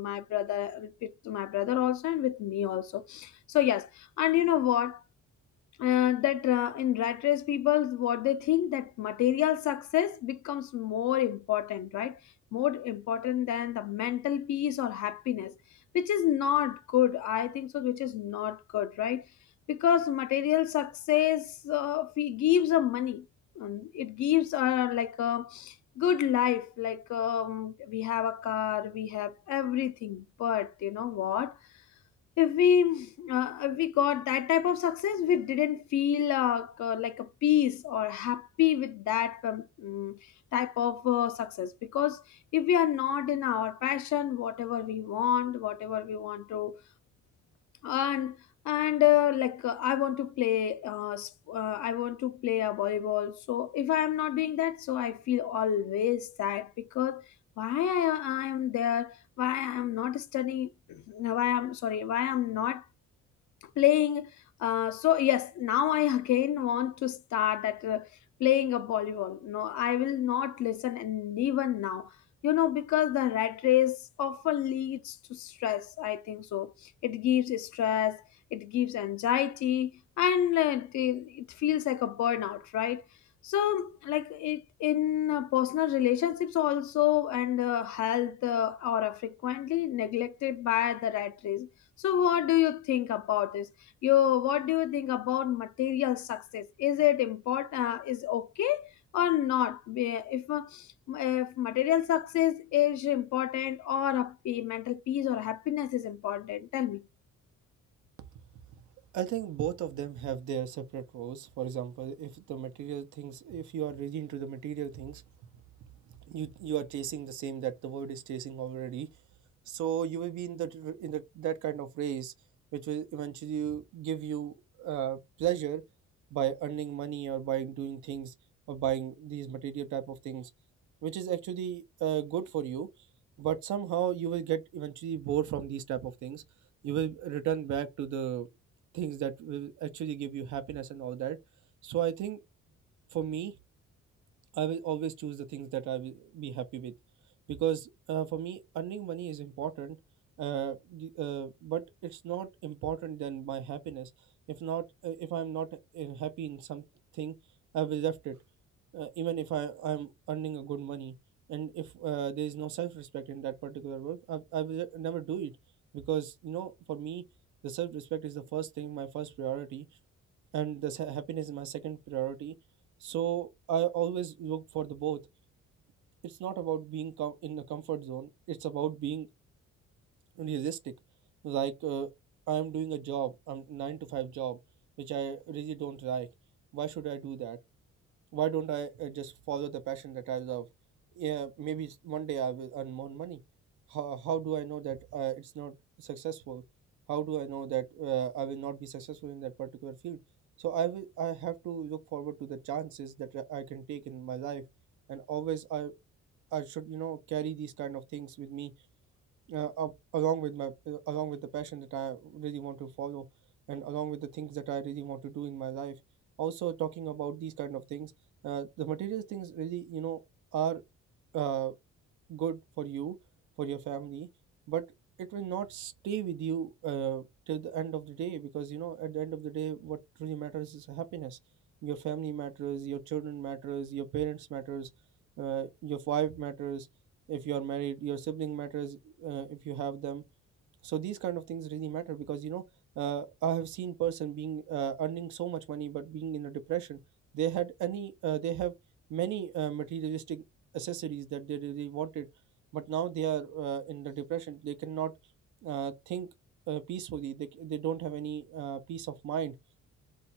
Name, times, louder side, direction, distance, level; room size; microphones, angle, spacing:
voice 1, 0.0-5.0 5.8-12.2 12.5-15.6 15.9-19.2 19.7-23.2 23.6-31.5 32.4-40.2 40.5-42.2 42.5-46.8 47.8-48.4 48.6-57.2 57.6-62.8 63.8-64.3 64.6-68.1 68.4-72.1 72.4-78.2 78.5-79.9 80.2-83.0 83.4-91.7 92.0-93.7 94.0-107.0, left 11 dB, 70° left, 0.6 m, -28 dB
voice 2, 109.1-115.2 116.3-119.1 119.7-122.3 122.7-124.5 124.8-125.8 126.3-128.3 128.7-130.5 131.0-132.9 133.4-136.4 136.8-138.5 138.9-141.4 141.8-142.4 143.1-143.5 144.5-146.9 147.5-150.0 150.4-154.1 154.5-155.7 155.9-156.8 157.1-157.3 157.7-158.4 158.9-161.1 161.5-165.5 165.9-167.2 167.6-169.9 170.5-172.5 173.0-175.2 176.2-179.3 180.4-180.8 181.4-182.1 182.5-184.6 185.0-186.3 186.7-187.6 188.3-190.7 191.2-193.4 193.9-196.6 197.1-200.2 200.6-204.6 205.1-205.9 206.5-208.7 209.5-213.2 213.7-215.9 216.4-218.1 218.4-220.2 220.5-220.8 221.3-221.7 222.3-223.2 223.6-224.3 224.7-224.8 225.2-231.4 231.8-234.9 235.4-236.9 237.3-240.2 240.8-242.6 243.0-247.0 247.3-248.7 249.1-250.4 250.7-252.3 252.7-255.1 255.6-256.3 256.7-259.5, right 10 dB, 75° right, 0.7 m, -34 dB
2.7 x 2.2 x 4.1 m
cardioid pair, 90°, 30 cm